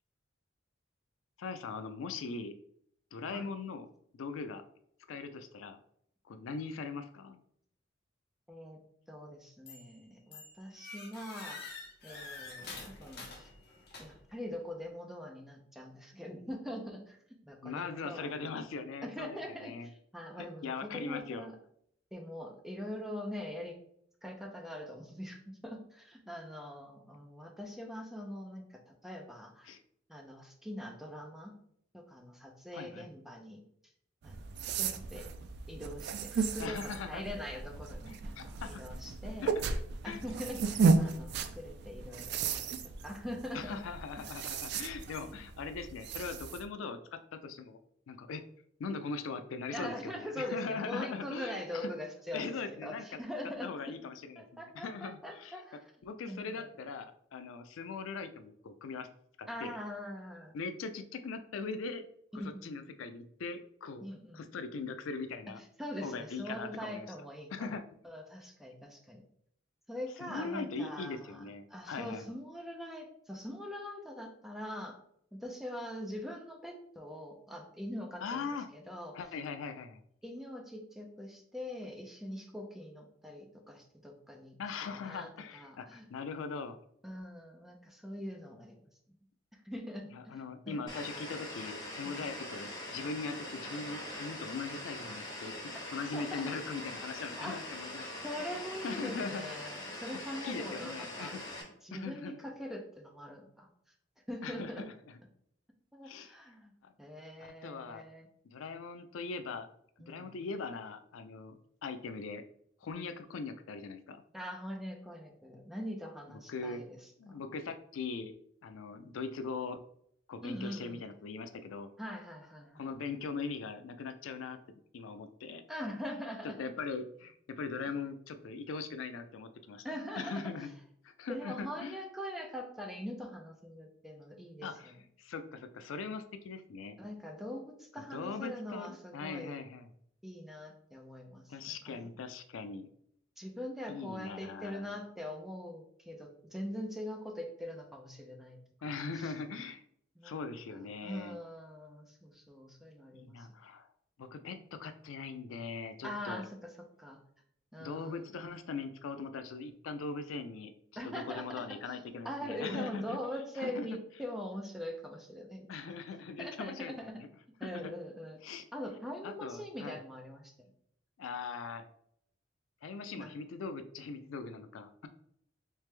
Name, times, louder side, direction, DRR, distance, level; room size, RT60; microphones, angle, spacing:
voice 1, 1.4-2.5 3.1-3.9 4.1-4.6 5.1-5.8 6.2-7.4 17.6-19.9 20.3-21.5 29.6-29.8 32.7-33.1 36.6-37.2 38.1-38.8 39.4-39.5 40.0-40.2 43.5-47.8 48.1-48.4 48.8-51.9 52.3-53.2 53.6-54.5 54.7-55.6 56.0-59.1 59.4-59.8 60.5-62.0 62.6-64.1 64.3-65.6 66.0-67.1 67.5-67.8 70.2-72.3 78.2-78.7 79.1-80.0 84.6-86.8 90.1-95.5 95.9-98.1 98.4-98.5 98.8-99.5 100.1-101.4 101.9-102.4 104.4-104.9 106.0-106.4 106.8-106.9 107.4-108.0 108.4-109.7 110.1-112.4 112.8-114.2 116.5-116.8 117.2-118.3 118.6-119.8 120.3-121.9 122.7-124.6 124.9-125.6 126.6-129.9 130.2-130.7 131.0-132.0 134.6-137.0 138.0-139.9 141.5-142.9 143.9-144.9 148.8-149.8 150.2-151.4 153.1-153.9 154.2-156.4 157.8-160.7 161.0-163.2 163.6-163.9 165.7-167.3 167.6-167.9 168.4-168.7 169.2-170.0 171.2-171.9 172.8-175.1, left 4 dB, 85° left, 10 dB, 0.4 m, -40 dB
voice 2, 8.5-8.8 9.1-13.5 14.0-17.2 17.5-18.3 19.0-21.5 22.1-23.8 24.2-29.7 30.1-31.5 31.9-33.6 34.2-34.4 34.8-35.3 35.7-39.5 40.0-42.8 43.0-43.8 45.3-45.4 49.7-53.9 54.4-55.8 56.3-56.7 59.5-60.6 62.4-62.7 64.0-64.4 65.8-67.7 68.0-69.2 69.9-75.0 75.4-79.2 80.2-84.6 84.8-86.1 87.0-88.8 89.7-90.4 90.7-90.8 92.0-92.3 96.1-96.5 97.4-97.6 98.2-101.3 101.8-103.7 104.3-104.8 105.9-106.7 107.0-108.3 110.0-110.3 114.3-117.0 117.3-117.4 120.4-121.0 122.0-122.9 125.7-126.6 129.8-130.5 131.3-134.9 137.0-139.6 140.2-142.1 143.4-148.6 148.8-149.3 150.2-150.4 150.7-153.5 156.0-156.7 157.0-157.2 157.7-158.3 161.0-161.8 162.2-165.7 166.4-167.2 167.6-168.4 168.7-170.7 173.2-173.3, left 1 dB, ahead, 1 dB, 0.6 m, -43 dB
sound 1, 9.7-10.0 10.3-14.4, left 3 dB, 55° left, 0.8 m, -47 dB
Puppy Sleeping, 34.2-46.6, right 4 dB, 60° right, 0.3 m, -34 dB
sound 2, 90.9-101.6, left 1 dB, 20° left, 1.0 m, -43 dB
3.3 x 3.3 x 3.2 m, 0.68 s
head